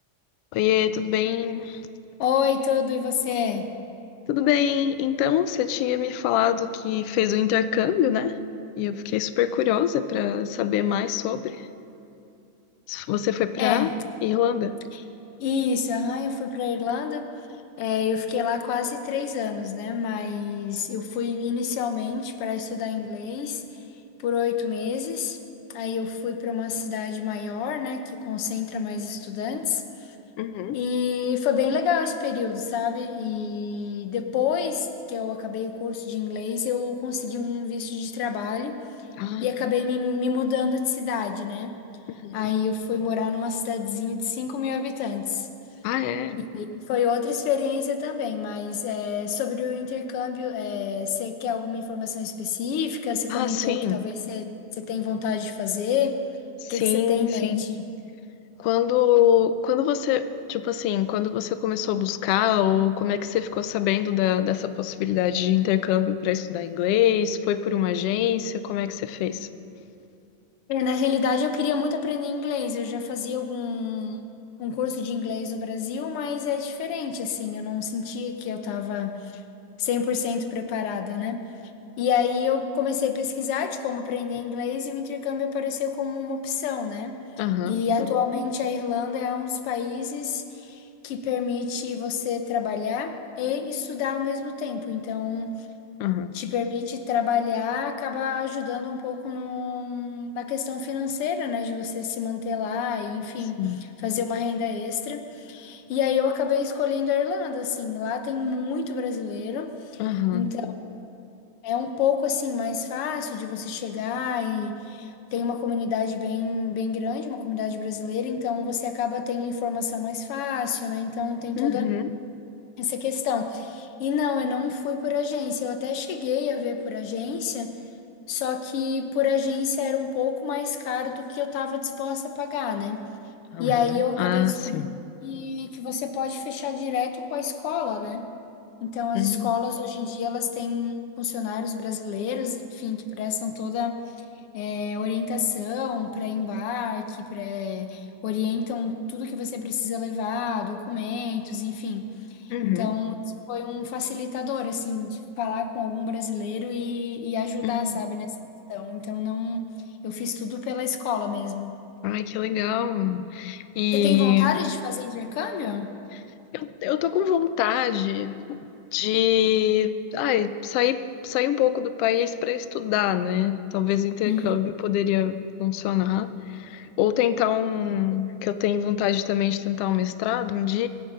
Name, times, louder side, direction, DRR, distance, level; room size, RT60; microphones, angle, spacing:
voice 1, 0.5-1.8 4.3-8.4 8.8-11.7 12.9-13.9 14.2-14.7 30.4-30.8 39.2-39.5 42.1-42.5 45.8-46.4 53.3-54.0 56.6-57.6 58.6-60.2 60.5-69.5 87.4-87.8 96.0-96.3 103.6-103.8 110.0-110.5 121.6-122.1 133.5-134.9 139.1-139.5 152.5-152.9 157.6-158.0 162.0-164.6 166.5-168.6 168.9-180.9, left 11 dB, 80° left, 11 dB, 1.4 m, -24 dB
voice 2, 2.2-3.7 13.6-13.9 14.9-15.0 15.4-17.3 17.8-23.6 24.2-25.4 25.7-30.1 30.7-38.7 39.4-41.8 42.3-45.5 46.4-56.2 56.7-57.9 70.7-74.2 74.6-79.4 79.8-81.4 82.0-87.2 87.7-95.5 96.3-110.0 110.3-110.7 111.6-121.9 122.8-127.8 128.3-133.0 133.6-134.8 135.2-138.3 138.8-144.0 144.5-152.1 152.4-153.1 153.5-158.3 158.7-159.6 160.0-161.7 163.9-165.9 174.3-174.4, left 6 dB, 65° left, 7 dB, 1.6 m, -28 dB
24.0 x 10.5 x 5.5 m, 2.7 s
omnidirectional pair, 3.4 m